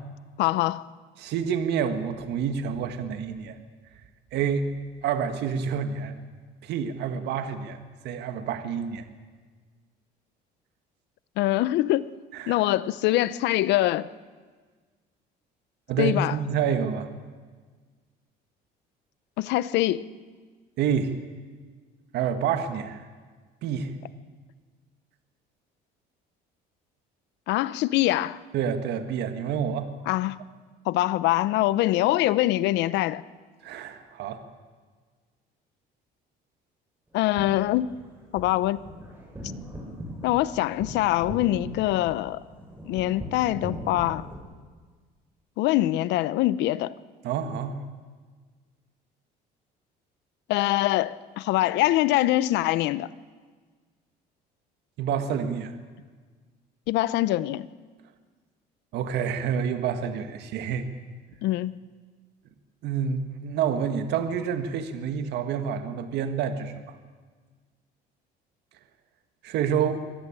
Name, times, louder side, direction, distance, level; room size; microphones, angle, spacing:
voice 1, 0.4-0.8 11.4-12.1 12.5-14.1 16.0-16.4 19.4-20.1 27.5-28.4 30.1-30.4 30.8-33.2 37.1-37.9 38.3-38.8 40.2-42.4 42.9-44.2 45.6-46.9 50.5-53.1 56.9-57.7 61.4-61.8, left 15 dB, 75° left, 0.8 m, -24 dB
voice 2, 1.2-3.6 4.3-4.7 5.0-6.1 6.6-7.8 8.0-9.0 12.4-12.6 15.9-17.1 20.8-21.1 22.1-23.0 23.6-23.9 28.5-29.9 33.6-34.4 47.2-47.8 55.0-55.7 58.9-60.9 62.8-66.7 69.4-70.0, right 7 dB, 70° right, 1.9 m, -28 dB
sound 1, 37.1-44.3, equal, 10° right, 8.0 m, -40 dB
24.5 x 17.5 x 8.9 m
cardioid pair, 125°, 18 cm